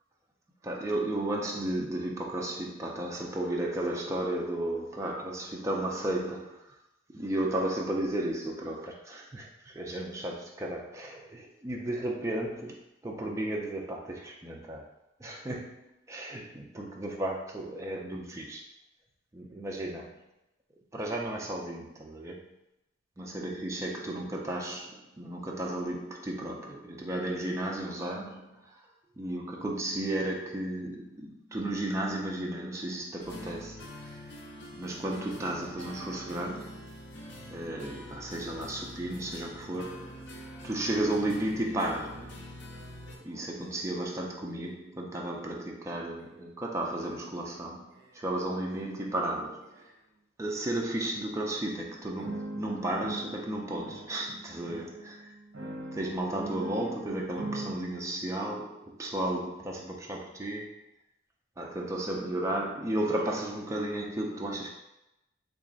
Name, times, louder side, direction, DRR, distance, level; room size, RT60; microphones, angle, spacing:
voice 1, 0.6-6.6 7.1-14.9 15.2-18.6 19.3-20.2 20.9-22.4 23.2-28.6 29.2-34.2 34.7-36.8 37.5-40.2 40.6-42.4 43.2-49.9 50.4-55.1 55.9-60.8 61.6-64.7, right 1 dB, 15° right, -1 dB, 0.3 m, -34 dB
sound 1, 33.2-43.2, equal, 60° left, 0.6 m, -45 dB
sound 2, 39.2-39.3 39.7-44.1 45.4-45.6 46.2-46.4 46.9-47.3 47.9-48.3 48.9-49.2 49.7-49.9 50.6-50.7 51.4-51.5 52.2-57.7, right 2 dB, 65° right, 0.8 m, -43 dB
3.0 x 2.4 x 3.8 m, 0.90 s
head